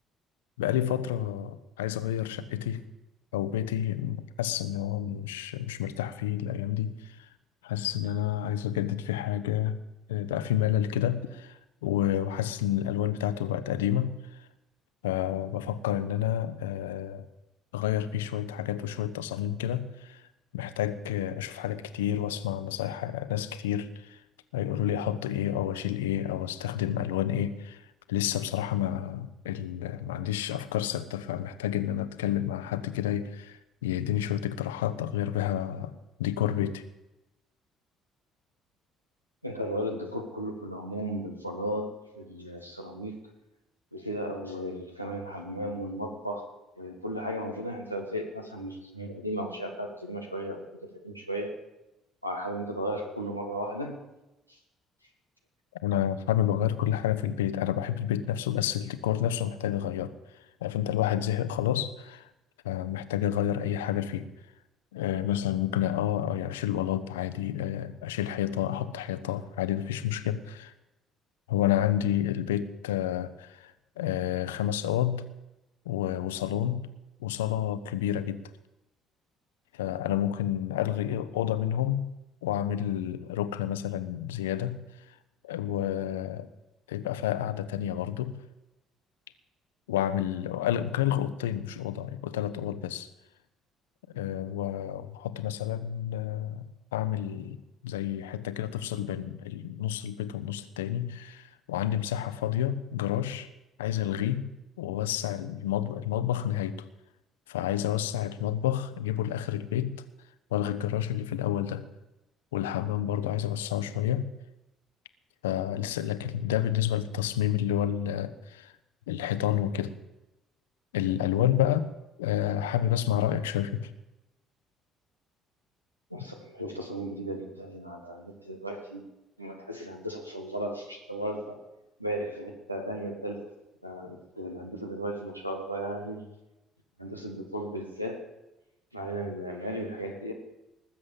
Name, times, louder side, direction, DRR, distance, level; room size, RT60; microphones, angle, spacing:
voice 1, 0.6-2.9 3.3-7.3 7.6-9.8 10.1-14.5 15.0-17.3 17.7-20.2 20.5-24.2 24.5-27.8 28.1-35.9 36.2-36.8 55.8-62.3 62.6-64.3 64.9-70.7 71.5-75.3 75.9-76.9 77.2-78.4 79.7-82.1 82.4-84.8 85.4-86.5 86.9-88.4 89.9-93.1 94.1-103.5 103.8-104.5 104.8-106.8 107.5-110.0 110.5-111.9 112.5-114.3 115.4-118.7 119.1-119.9 120.9-123.9, left 11 dB, 70° left, 13 dB, 0.7 m, -30 dB
voice 2, 39.4-43.3 43.9-46.5 46.8-51.5 52.2-54.0 126.1-129.0 129.4-131.6 132.0-133.5 133.8-136.3 137.0-138.3 138.9-140.3, right 1 dB, 90° right, 3 dB, 1.6 m, -35 dB
19.5 x 7.6 x 8.7 m, 0.97 s
figure-of-eight pair, 50°, 0 cm